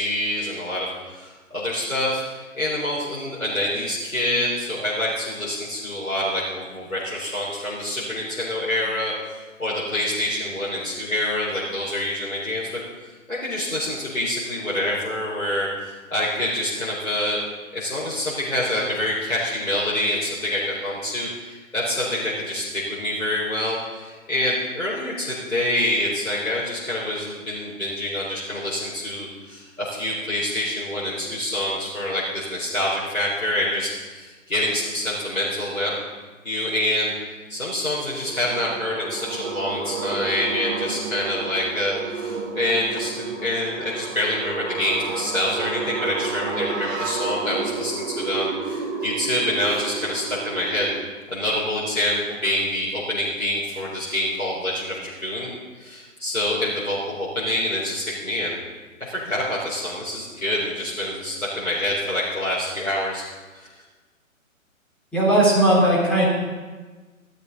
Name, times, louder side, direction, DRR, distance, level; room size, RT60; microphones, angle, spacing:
voice 1, 0.0-12.7 13.0-17.4 17.7-36.0 36.4-37.1 37.5-50.9 51.3-58.5 59.0-63.2 63.5-63.7, left 1 dB, 90° left, -7 dB, 4.1 m, -26 dB
sound 1, 38.0-51.1, right 4 dB, 15° right, 0.9 m, -31 dB
voice 2, 65.1-66.3, right 1 dB, 5° left, -8 dB, 3.6 m, -17 dB
16.5 x 13.5 x 4.1 m, 1.3 s
figure-of-eight pair, 140°, 41 cm